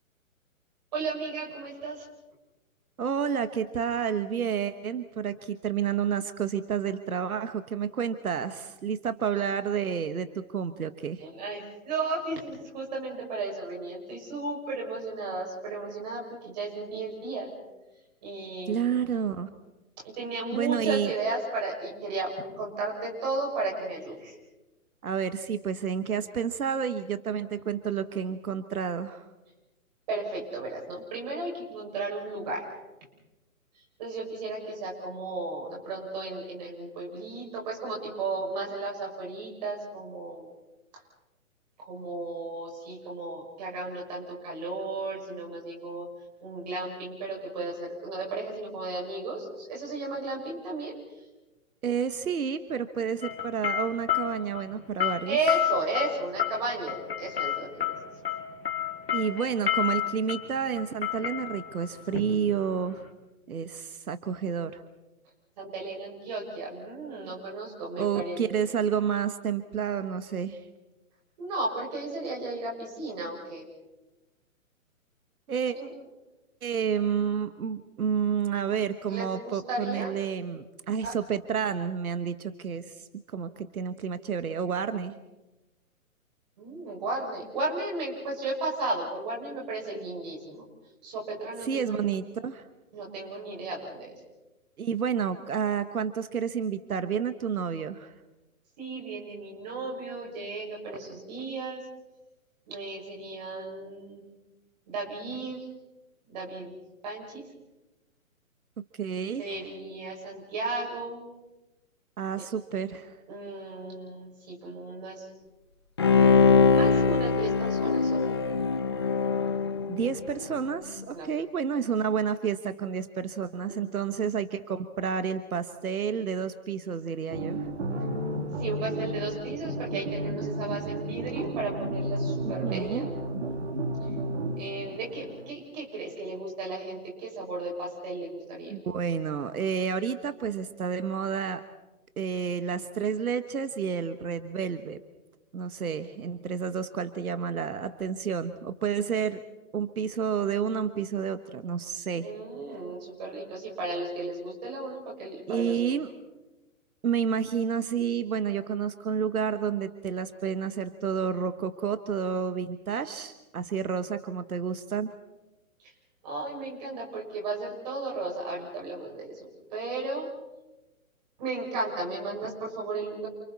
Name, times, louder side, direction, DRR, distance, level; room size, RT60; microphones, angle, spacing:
voice 1, 0.9-2.0 11.2-17.5 18.2-18.8 20.0-24.3 30.1-32.6 34.0-40.5 41.8-46.1 46.4-50.9 55.3-57.9 65.6-68.4 71.4-73.7 75.7-75.9 79.1-80.1 81.0-81.1 86.6-90.6 91.0-92.0 92.9-94.1 98.8-101.8 102.7-104.2 104.9-105.7 106.3-106.7 107.0-107.4 109.4-111.3 113.3-115.3 116.7-118.4 121.1-121.3 123.7-123.8 128.6-133.6 134.6-138.8 152.2-156.0 166.2-169.4 169.7-170.3 171.4-173.3, right 3 dB, 30° right, -1 dB, 6.3 m, -34 dB
voice 2, 3.0-11.3 18.7-19.5 20.5-21.1 25.0-29.3 51.8-55.4 59.1-63.1 63.5-64.8 68.0-70.7 75.5-75.8 76.6-85.1 91.6-92.6 94.8-98.1 108.9-109.6 112.2-113.1 119.9-127.7 132.4-133.1 138.7-141.6 142.2-145.0 145.5-149.4 149.7-152.3 155.5-156.1 157.0-165.1, right 7 dB, 85° right, 10 dB, 1.4 m, -30 dB
sound 1, 53.2-63.1, left 11 dB, 45° left, 2.7 m, -31 dB
Bowed string instrument, 116.0-120.6 121.0-121.1, left 5 dB, 20° left, 0.7 m, -22 dB
sound 2, 127.3-135.5, right 1 dB, 50° right, 2.9 m, -33 dB
30.0 x 28.5 x 4.2 m, 1.1 s
hypercardioid pair, 175°, 42 cm